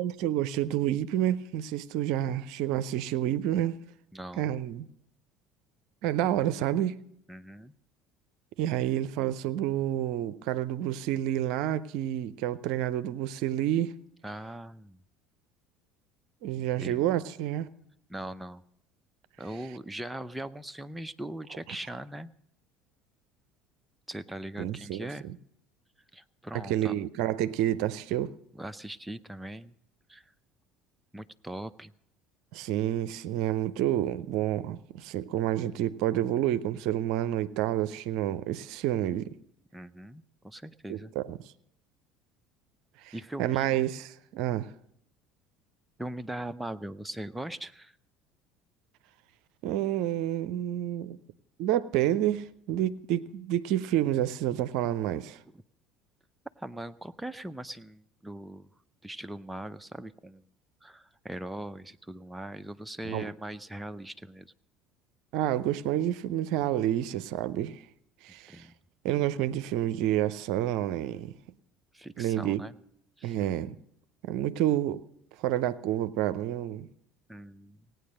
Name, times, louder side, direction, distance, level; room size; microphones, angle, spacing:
voice 1, 0.0-3.8 4.4-4.9 6.0-6.9 8.6-13.9 16.4-17.7 24.6-25.4 26.5-28.3 32.5-39.3 40.9-41.4 43.0-43.1 43.4-44.7 49.6-51.2 51.6-55.4 63.0-63.3 65.3-67.8 68.2-68.7 69.0-71.3 72.2-72.6 73.2-73.8 74.3-75.0 75.4-76.9, right 12 dB, 55° right, 0.6 m, -29 dB
voice 2, 4.1-4.5 7.3-7.7 14.2-15.0 16.6-17.1 18.1-18.6 19.4-22.3 24.1-25.3 26.1-27.0 28.5-29.7 30.1-30.3 31.1-31.9 39.7-41.1 43.1-43.8 46.0-47.9 55.5-55.6 56.6-58.7 59.0-60.5 60.8-64.5 68.5-68.7 71.9-72.7 73.2-73.4 77.3-77.8, right 1 dB, 5° right, 0.6 m, -40 dB
18.0 x 9.2 x 6.3 m
figure-of-eight pair, 65°, 0 cm